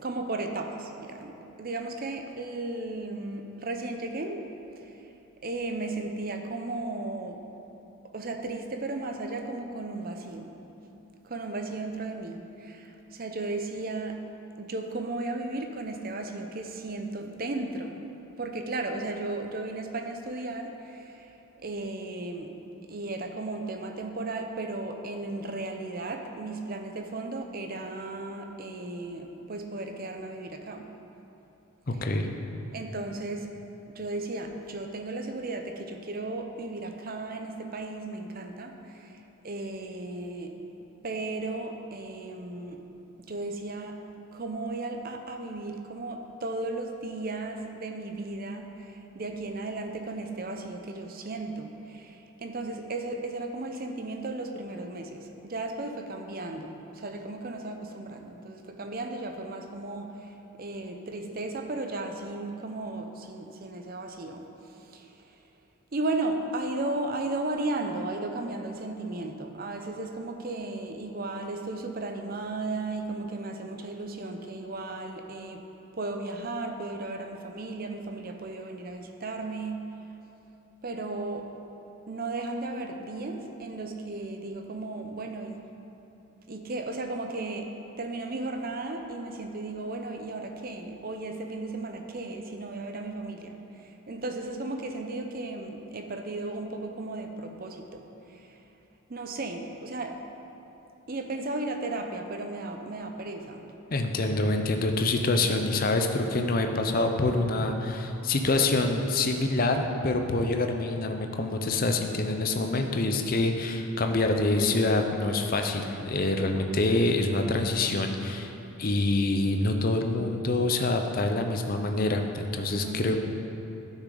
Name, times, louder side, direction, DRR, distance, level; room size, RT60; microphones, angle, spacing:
voice 1, 0.0-4.5 4.8-5.1 5.4-7.4 8.1-10.5 11.2-14.2 14.6-18.1 18.4-22.5 22.9-30.9 32.7-33.5 33.9-39.2 39.4-40.6 41.0-42.8 43.2-44.0 44.3-64.5 64.7-65.2 65.9-75.6 75.9-79.8 80.8-81.5 82.1-85.6 86.5-87.7 88.0-98.6 99.1-100.2 101.1-103.7 122.7-123.2, right 2 dB, 45° right, 4 dB, 0.6 m, -35 dB
voice 2, 31.9-32.3 103.9-118.5 118.8-123.2, left 2 dB, 40° left, 5 dB, 0.6 m, -26 dB
11.5 x 6.3 x 3.9 m, 2.9 s
head